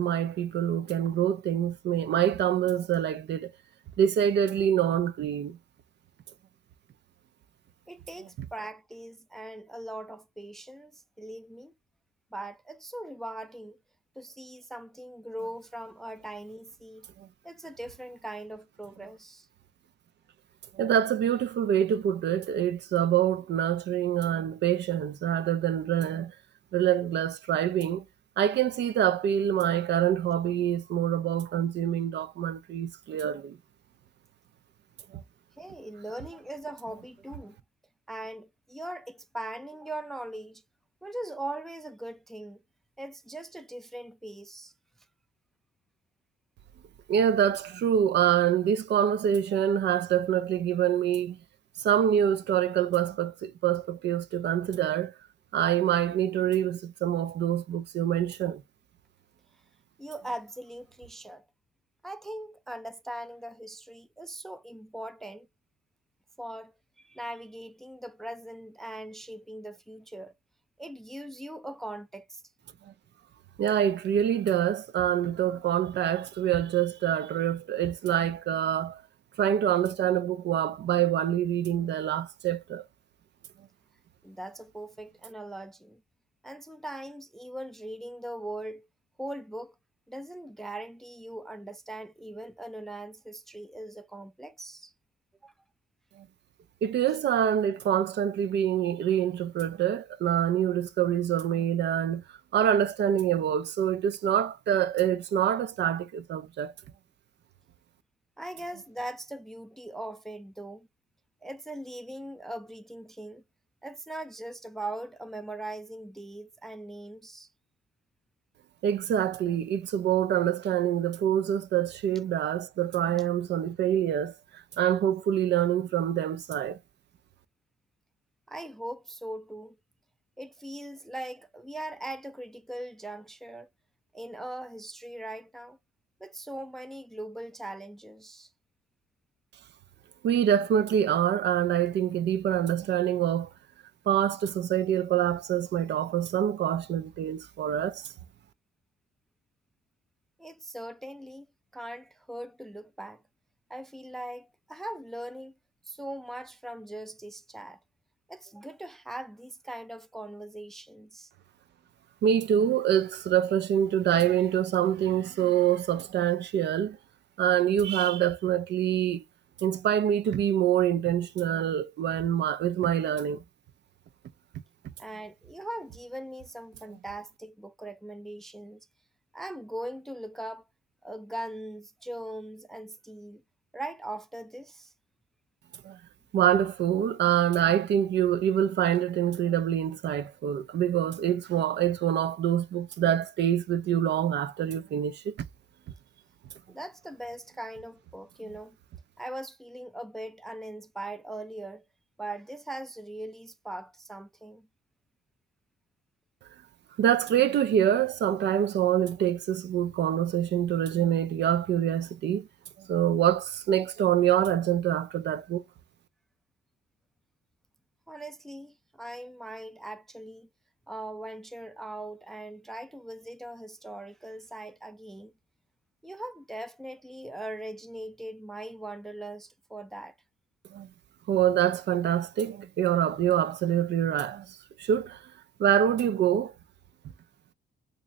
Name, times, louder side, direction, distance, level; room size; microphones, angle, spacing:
voice 1, 0.0-3.5 4.0-5.6 17.2-17.3 20.7-26.3 26.7-28.0 28.4-33.6 35.1-35.2 47.1-51.4 51.8-55.1 55.5-58.6 73.6-79.0 79.4-82.8 96.2-96.3 96.8-102.2 102.5-106.7 118.8-124.3 124.8-126.8 140.2-143.5 144.1-148.1 162.2-167.0 167.4-169.2 169.6-173.4 185.8-186.0 186.3-195.5 207.0-212.5 212.8-215.6 230.7-230.9 231.3-235.2 235.6-236.5, right 10 dB, 60° right, 0.5 m, -26 dB
voice 2, 7.9-11.7 12.3-13.8 14.2-17.1 17.4-19.5 35.6-37.6 38.1-40.6 41.0-42.6 43.0-44.7 60.0-61.4 62.0-65.5 66.4-70.3 70.8-72.4 84.2-86.0 86.4-88.9 89.2-89.7 90.1-94.9 95.4-95.5 108.4-110.9 111.4-113.4 113.8-117.5 128.5-129.8 130.4-133.7 134.1-135.8 136.2-138.5 150.4-151.5 151.7-153.2 153.7-155.5 155.9-157.8 158.3-161.3 175.0-178.8 179.3-180.7 181.0-183.4 183.7-184.9 196.7-198.8 199.2-201.8 202.2-204.7 218.1-220.5 220.9-225.3 226.0-230.1, right 1 dB, ahead, 0.3 m, -40 dB
3.0 x 2.5 x 4.0 m
cardioid pair, 90°, 20 cm